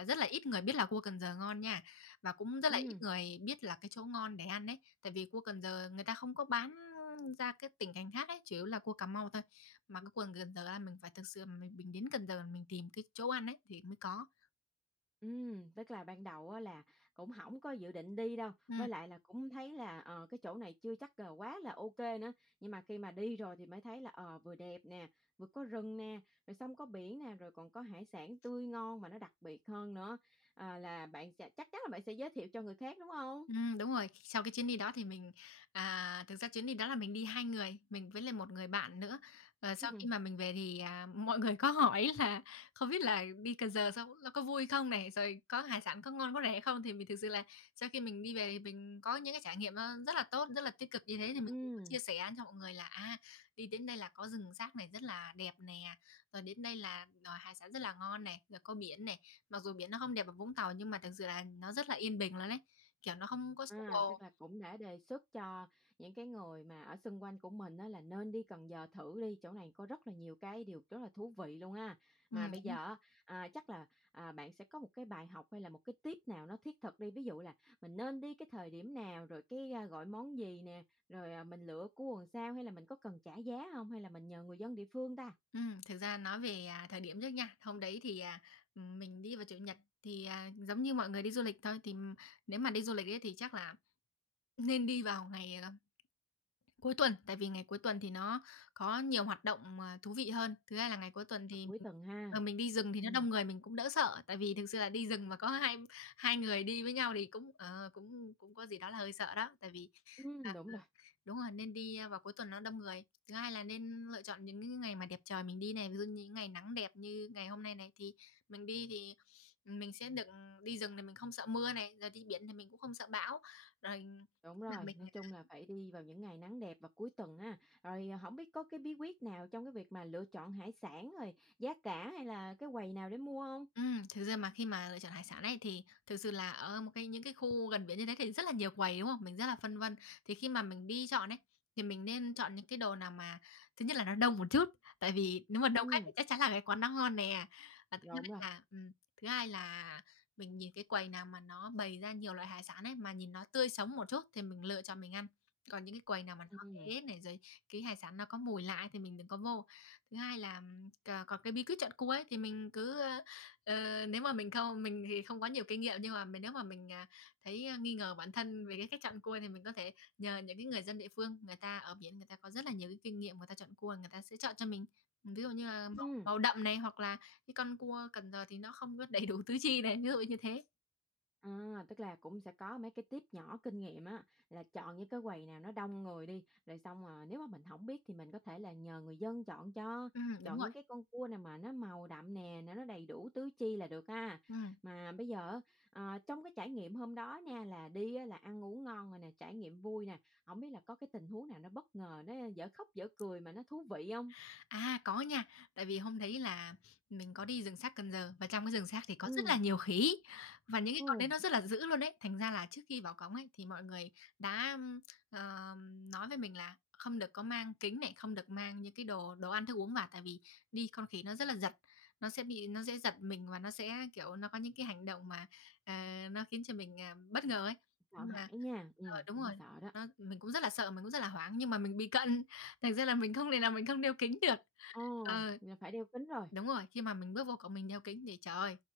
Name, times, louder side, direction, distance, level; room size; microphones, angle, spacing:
voice 1, 0.0-4.8 5.0-7.5 7.8-14.3 18.7-18.9 33.5-51.5 51.9-62.6 63.0-64.2 72.3-72.8 85.5-93.8 94.6-95.8 96.8-101.7 102.3-110.8 111.3-124.3 124.7-125.3 133.8-141.4 141.8-146.0 146.3-148.9 149.2-150.0 150.4-155.3 155.7-156.5 156.7-174.9 175.2-180.6 190.1-190.7 194.5-194.8 204.4-227.8 228.2-228.5 229.1-229.6 229.9-235.0 235.2-235.6 236.5-238.8, left 5 dB, 75° left, 0.7 m, -40 dB
voice 2, 2.7-3.0 15.2-25.1 25.4-33.5 39.8-40.1 51.5-52.0 63.7-80.8 81.1-85.3 101.7-102.4 103.0-103.2 110.2-110.9 124.4-133.7 145.8-146.1 148.0-148.5 156.6-156.9 176.0-176.3 181.4-190.1 190.4-204.3 209.2-209.6 211.0-211.3 228.1-229.9 234.9-236.5, equal, ahead, 0.5 m, -47 dB
6.4 x 3.9 x 4.4 m
head